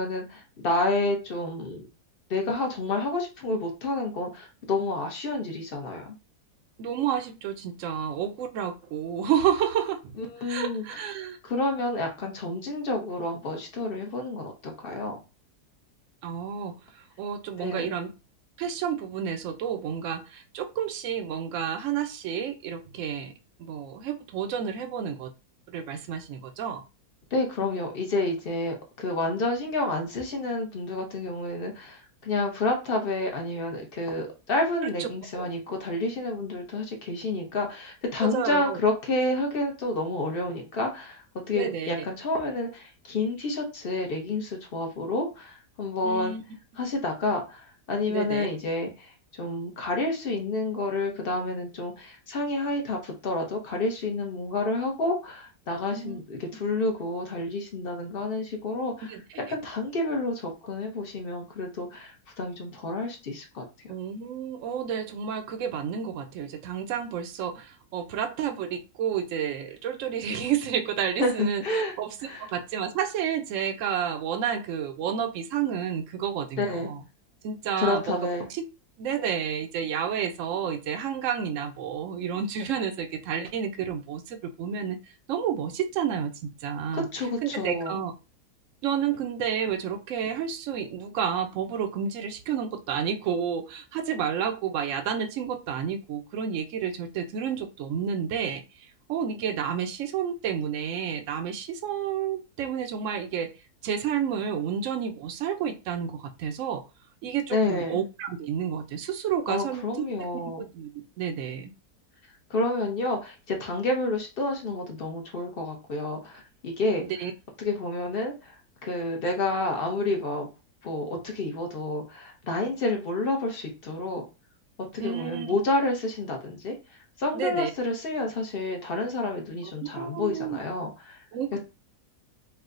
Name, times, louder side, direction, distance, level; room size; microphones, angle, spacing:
voice 1, 0.0-1.9 2.3-6.1 10.2-10.8 11.4-15.2 17.6-17.9 27.3-46.3 46.8-49.1 49.4-63.6 71.2-71.9 72.2-72.5 76.6-76.9 77.8-78.5 86.9-88.0 107.5-108.0 109.5-110.7 112.5-117.0 117.6-118.5 118.8-120.5 120.8-124.3 124.8-126.7 127.2-131.2, left 2 dB, 50° left, 0.7 m, -29 dB
voice 2, 6.8-11.4 16.2-18.1 18.6-23.3 23.6-25.3 25.7-26.8 34.8-35.1 35.3-35.5 38.2-38.8 41.5-41.9 46.0-46.4 48.1-48.5 55.9-56.2 59.1-59.2 59.5-59.6 63.9-77.0 77.4-78.2 78.5-78.7 79.0-87.1 87.4-88.1 88.8-103.5 103.8-106.8 107.2-110.0 110.7-111.7 117.0-117.3 125.0-125.6 127.3-127.7 129.8-130.6 131.3-131.6, right 8 dB, 65° right, 0.8 m, -30 dB
4.5 x 2.1 x 2.5 m
omnidirectional pair, 1.7 m